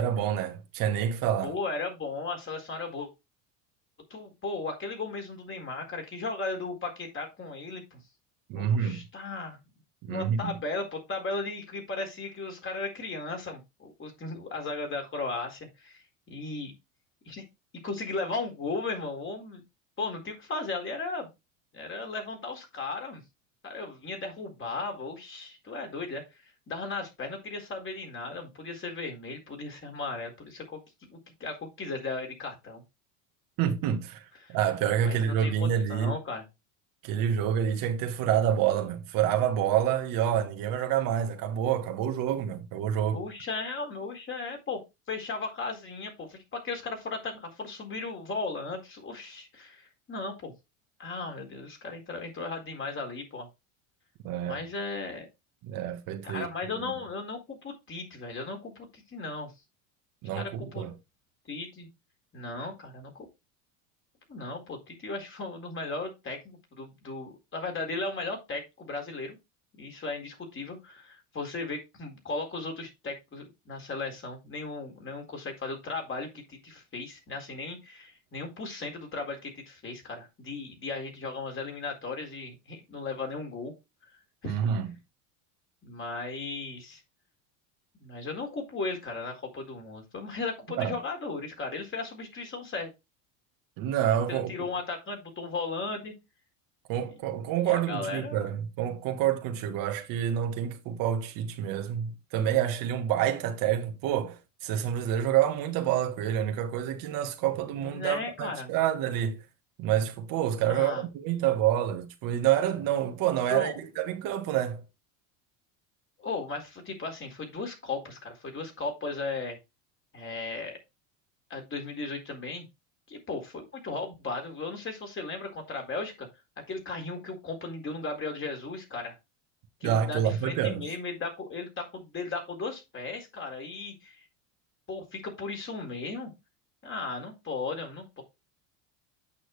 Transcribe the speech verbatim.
Era bom, né? Tinha nem o que falar. Pô, era bom, a seleção era boa. Tu, pô, aquele gol mesmo do Neymar, cara, que jogada do Paquetá com ele, pô. Uhum, Poxa, tá. Uma uhum. tabela, pô, tabela de que parecia que os caras eram criança, os, a zaga da Croácia. E, e, e conseguir levar um gol, meu irmão. Ô, pô, não tinha o que fazer. Ali era, era levantar os caras. O cara eu vinha, derrubava. Oxi, tu é doido, né? Dava nas pernas, não queria saber de nada. Podia ser vermelho, podia ser amarelo, podia ser qual que- o que, a cor que quisesse de cartão. Ah, pior que Mas aquele não tem joguinho ali, condição, cara. aquele jogo ali tinha que ter furado a bola, meu. Furava a bola e ó, ninguém vai jogar mais. Acabou, acabou o jogo, meu. Acabou o jogo. Oxa, é, meu, oxa, é, pô. Fechava a casinha, pô. Fech- Pra que os caras foram atacar? Foram subir o volante. Oxi. Não, pô. Ah, meu Deus, os caras entrou, entrou errado demais ali, pô. É, Mas é. é, foi Cara, triste. mas eu não, eu não culpo o Tite, velho. Eu não culpo o Tite, não. Os Não caras culpam o culpa. Tite. Não, cara, eu não culpo, não. Pô, o Tite eu acho que foi um dos melhores técnicos do, do. Na verdade, ele é o melhor técnico brasileiro. Isso é indiscutível. Você vê, coloca os outros técnicos na seleção. Nenhum, nenhum consegue fazer o trabalho que Tite fez. Né? Assim, nem, nem um por cento do trabalho que Tite fez, cara. De, de a gente jogar umas eliminatórias e não levar nenhum gol. Uhum. Mas. Mas eu não culpo ele, cara, na Copa do Mundo. Foi mais a culpa dos Não, jogadores, cara. Ele fez a substituição certa. não, Ele tirou um atacante, botou um volante Con- e, con- e a Concordo contigo, galera. cara. Con- Concordo contigo. Eu acho que não tem que culpar o Tite mesmo. Também acho ele um baita técnico. Pô, a seleção brasileira jogava muita bola com ele. A única coisa é que nas Copas do Pois Mundo dava é, uma cara. rateada ali. Mas, tipo, pô, os caras jogavam Ah, muita bola. Tipo, e não era, não, pô, não era ele que pô. tava em campo, né? Oh, mas foi tipo assim, foi duas Copas, cara. Foi duas Copas, é. É. A de dois mil e dezoito também. Que, pô, foi muito roubado. Eu não sei se você lembra contra a Bélgica. Aquele carrinho que o Company deu no Gabriel Jesus, cara. Que ele Ah, dá aquilo de lá foi frente pênalti. mesmo, ele dá com, ele tá com, ele dá com dois pés, cara. E, pô, fica por isso mesmo. Ah, não pode, não pode.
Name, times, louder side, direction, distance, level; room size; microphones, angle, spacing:
voice 1, 0.0-1.5 8.5-9.0 10.1-10.6 33.6-36.1 37.0-43.2 54.2-54.6 55.6-56.5 56.8-56.9 60.2-60.9 84.4-84.9 90.8-91.0 93.8-94.5 96.9-109.4 109.8-114.8 129.8-130.9, right 10 dB, 55° right, 1.7 m, -28 dB
voice 2, 1.4-3.1 4.1-8.0 8.5-9.6 10.1-16.7 17.3-17.4 17.8-19.6 20.0-21.3 21.7-23.2 23.6-26.2 26.7-30.8 31.1-32.8 34.4-34.6 35.0-36.5 43.1-44.8 45.1-50.5 51.0-53.5 54.4-55.3 56.2-59.5 60.3-60.8 61.5-61.9 62.3-63.3 64.3-69.4 69.8-83.7 84.4-84.6 85.8-87.0 88.0-92.9 94.3-96.1 97.6-98.4 107.8-108.7 110.7-111.0 113.5-113.8 116.2-119.6 120.1-120.8 121.5-122.7 123.1-126.3 126.7-129.1 129.8-134.2 134.9-136.3 136.8-138.2, left 3 dB, 30° left, 4.3 m, -36 dB
8.6 x 6.1 x 3.3 m
supercardioid pair, 100°, 40 cm